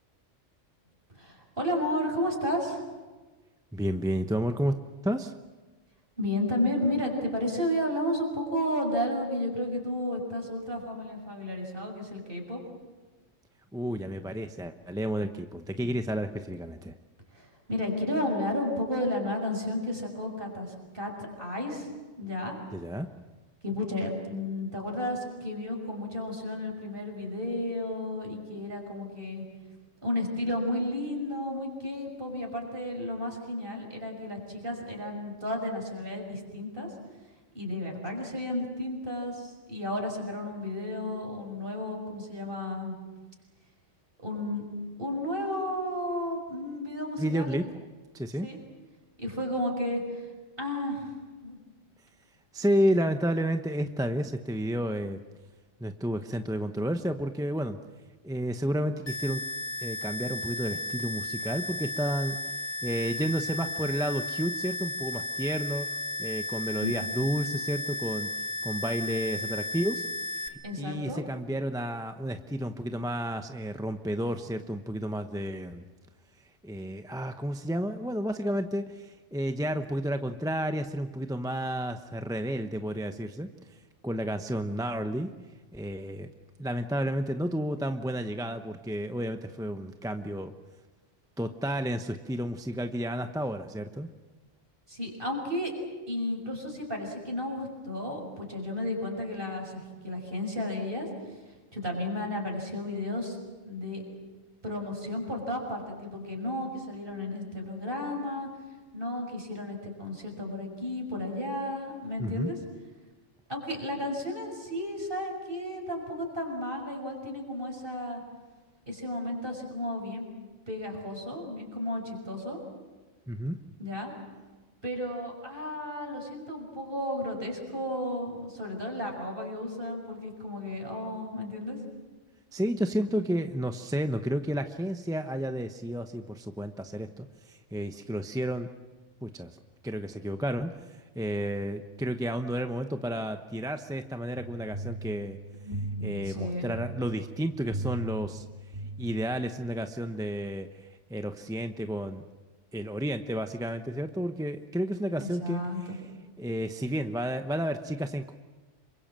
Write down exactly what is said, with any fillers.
Hola amor, ¿cómo estás? Bien, bien. ¿Y tú, amor, cómo estás? Bien, también. Mira, ¿te parece hoy hablamos un poco de algo que yo creo que tú estás ultra famili- familiarizado, que es el K-pop? Uh, ya me parece. Hablemos del K-pop. ¿De qué quieres hablar específicamente? Mira, quiero hablar un poco de la nueva canción que sacó Cat, Cat Eyes, ¿Ya? ¿ya? Que pucha, mm, ¿te acuerdas que vio con mucha emoción el primer video y que era como que un estilo muy lindo, muy K-pop y aparte lo más genial era que las chicas eran todas de nacionalidades distintas y de verdad que se veían distintas y ahora sacaron un video, un nuevo, ¿cómo se llama? Un, un nuevo mm, video musical, Videoclip. Sí, sí. ¿sí? Y fue como que, ah, Sí, lamentablemente esta vez este video eh, no estuvo exento de controversia porque, bueno, eh, seguramente quisieron eh, cambiar un poquito del estilo musical porque estaban eh, yéndose más por el lado cute, ¿cierto? Un poco más tierno, eh, con melodías dulces, ¿cierto? Con, con bailes atractivos. Y se exacto. cambiaron a un estilo un poquito más eh, rompedor, ¿cierto? Un poquito más de eh, ah, ¿cómo se llama? Bueno, básicamente eh, llevar un poquito a la contraria, ser un poquito más rebelde, podría decirse, con la canción Gnarly. Eh, lamentablemente no tuvo tan buena llegada porque obviamente fue un cambio total en su estilo musical que llevan hasta ahora, ¿cierto? Sí, aunque incluso si parece que no gustó, pues yo me di cuenta que, las, que la agencia de ellas, yo también me han aparecido videos de promoción por todas partes, tipo que no, que salieron en este programa, no, que hicieron este concierto por aquí, por allá, ¿me Ujú. entiendes? Aunque la canción en sí, ¿sabes qué? Tampoco es tan mala, igual tiene como esa, ese momento así como bien pegajoso, bien como chistoso. Ujú. ¿Ya? Pero, ah, lo siento un poco grotesco, sobre todo en la ropa que usa, porque es como que, oh, ¿me entiendes? Sí, yo siento que, no sé, no creo que la agencia haya decidido así por su cuenta hacer esto. Eh, y si lo hicieron, puchas, creo que se equivocaron. Eh, creo que aún no era el momento para tirarse de esta manera con una canción que eh, Sí, mostrara lo distinto que son los ideales en una canción de el occidente con el oriente, básicamente, ¿cierto? Porque creo que es una canción que, exacto. eh, si bien va- van a haber chicas en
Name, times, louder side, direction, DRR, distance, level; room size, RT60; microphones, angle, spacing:
voice 1, 1.1-2.8 6.2-12.6 17.3-21.9 22.2-22.6 23.6-29.4 30.0-36.9 37.5-43.0 44.2-44.6 45.0-47.6 48.4-48.6 49.2-50.2 50.6-51.1 51.4-51.6 66.8-66.9 70.6-71.2 94.9-95.7 96.1-101.1 101.7-103.4 103.6-104.0 104.6-108.5 108.9-112.6 113.5-118.2 118.9-120.3 120.7-122.6 123.8-124.1 124.8-131.8 145.5-146.7 155.2-156.0, left 1 dB, 45° right, 1 dB, 6.2 m, -33 dB
voice 2, 3.7-4.8 5.0-5.3 13.7-16.9 22.7-23.1 47.2-47.7 48.1-48.5 52.5-55.2 55.8-57.8 58.2-59.4 59.8-62.4 62.8-65.9 66.2-68.3 68.6-70.1 70.5-75.8 76.6-83.5 84.0-85.3 85.7-86.3 86.6-90.5 91.4-94.1 112.2-112.5 123.3-123.6 132.5-138.7 139.2-139.5 139.8-145.4 146.0-148.4 149.0-152.2 152.7-156.0 156.4-158.3, equal, 5° right, 7 dB, 0.8 m, -31 dB
sound 1, 59.1-70.5, left 1 dB, 85° left, 2.3 m, -34 dB
sound 2, 144.3-149.6, right 2 dB, 65° right, 3.9 m, -38 dB
27.5 x 24.0 x 7.6 m, 1.3 s
omnidirectional pair, 1.2 m